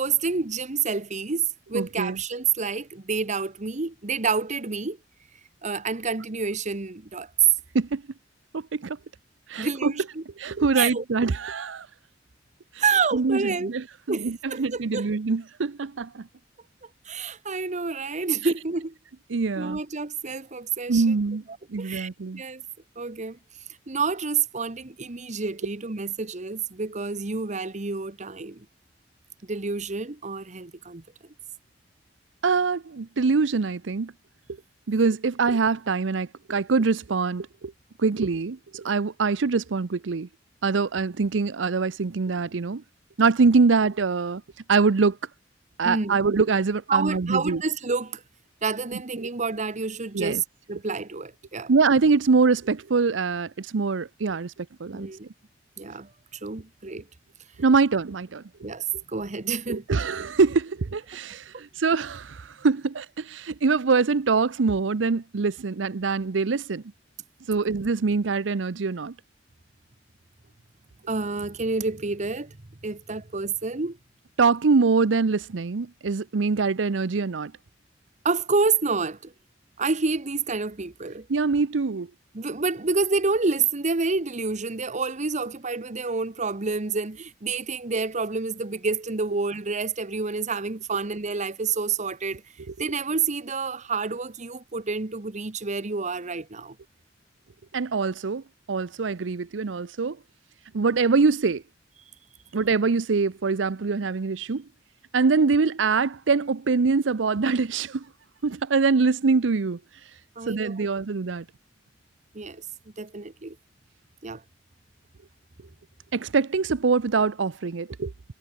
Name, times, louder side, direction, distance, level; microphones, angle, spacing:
voice 1, 0.0-5.0 5.6-7.3 9.6-10.2 10.7-11.0 12.8-13.7 14.1-15.1 17.0-18.9 19.6-21.1 21.8-22.6 23.0-23.4 23.9-28.7 29.5-31.0 45.8-46.4 46.9-48.2 48.6-51.7 54.9-55.3 55.8-57.1 58.6-59.8 61.5-61.6 71.1-72.6 72.8-74.0 78.2-79.3 79.8-81.3 82.3-92.4 92.8-96.8 110.4-110.9 112.3-112.6 113.0-113.6 114.2-114.4, right 4 dB, 40° right, 1.1 m, -28 dB
voice 2, 1.7-2.2 7.7-8.0 8.5-9.0 9.5-9.9 10.4-11.9 13.1-16.2 19.3-19.8 20.9-21.4 21.7-22.4 32.4-34.1 34.9-37.7 38.0-40.3 40.6-42.8 43.2-44.4 44.7-45.2 45.8-47.6 50.1-50.4 51.7-54.5 54.8-55.1 57.6-58.4 59.7-66.8 67.5-69.1 74.4-77.5 81.3-82.1 97.7-98.4 98.7-100.2 100.7-101.6 102.5-104.6 105.1-108.0 108.4-109.8 110.5-111.4 116.1-118.1, right 4 dB, 85° right, 0.6 m, -24 dB
head